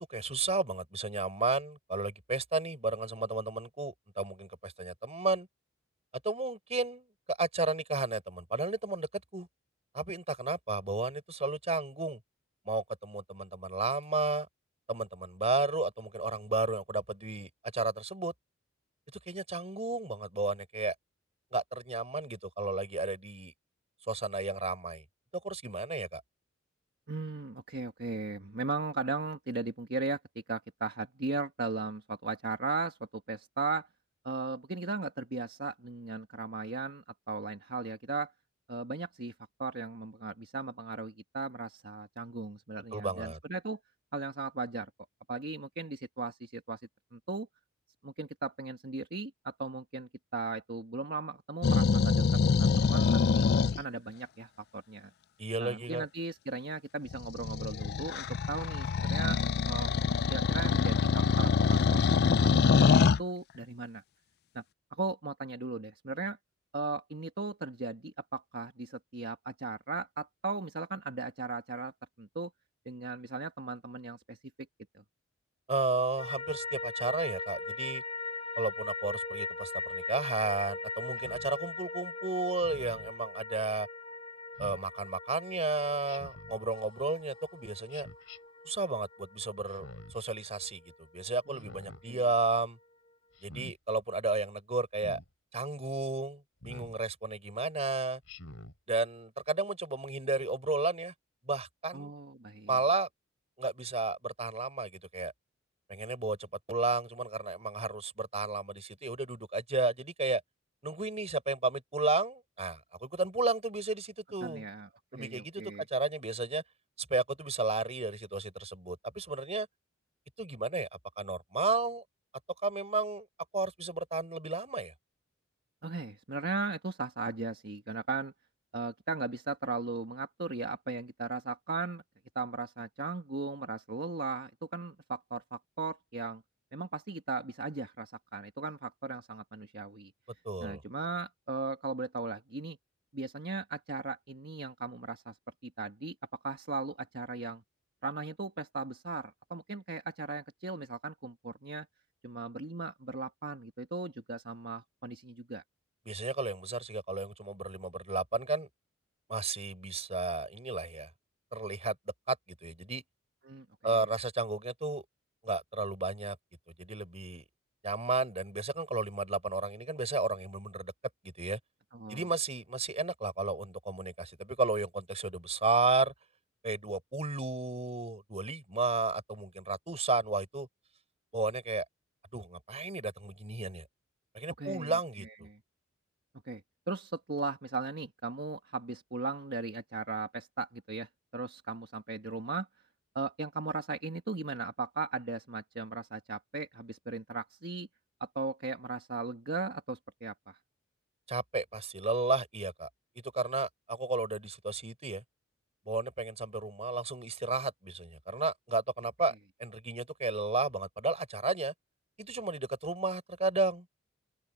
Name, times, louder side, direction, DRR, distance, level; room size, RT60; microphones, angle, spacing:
voice 1, 0.0-5.5 6.2-9.5 9.9-12.2 12.7-14.5 14.9-18.3 19.3-20.9 21.5-23.5 24.1-25.0 25.4-26.2 42.9-43.4 55.4-56.0 75.7-78.0 78.6-83.9 84.6-88.1 88.7-92.8 93.4-95.2 95.5-98.2 98.9-101.1 101.5-102.1 102.7-103.1 103.6-105.3 105.9-110.4 110.8-114.6 115.1-115.6 115.9-116.6 117.1-119.7 120.4-120.9 121.2-122.0 122.6-123.3 123.5-124.9 140.4-140.8 156.1-158.7 159.3-161.1 161.5-162.0 162.3-162.4 162.6-163.0 163.8-165.0 165.4-166.4 166.8-167.4 167.8-170.9 171.4-171.6 172.1-176.1 176.6-180.7 181.3-181.8 182.3-183.8 184.3-185.5 201.3-202.9 203.3-205.2 205.9-209.3 209.6-211.7 212.2-213.9, right 3 dB, 35° right, 5.6 m, -32 dB
voice 2, 27.1-30.2 30.5-33.9 34.2-38.3 38.7-39.3 39.6-43.8 44.1-44.9 45.3-46.8 47.1-47.5 48.0-53.5 53.8-55.1 55.6-59.9 60.3-64.0 64.5-64.6 64.9-66.4 66.7-72.5 72.8-74.4 74.9-75.0 91.5-91.7 92.0-92.2 101.9-102.8 114.4-115.8 125.8-128.3 128.7-132.0 132.3-136.4 136.7-140.1 140.6-142.8 143.1-145.4 145.6-146.1 146.4-147.6 148.0-151.9 152.2-155.6 163.4-164.0 171.9-172.3 184.6-185.6 186.4-186.6 186.9-192.7 193.1-197.9 198.2-200.6, right 3 dB, 55° right, 1.6 m, -37 dB
sound 1, 51.6-53.8 57.1-63.2, left 5 dB, 55° left, 0.4 m, -25 dB
sound 2, 76.2-92.5 92.8-92.9, left 3 dB, 30° left, 4.5 m, -40 dB
Speech synthesizer, 81.2-81.5 82.6-83.1 84.6-84.9 86.1-86.6 87.9-88.4 89.7-90.2 91.5-92.0 93.3-93.7 94.9-95.3 96.6-97.0 98.2-98.8, left 1 dB, 85° left, 4.2 m, -47 dB
open air
head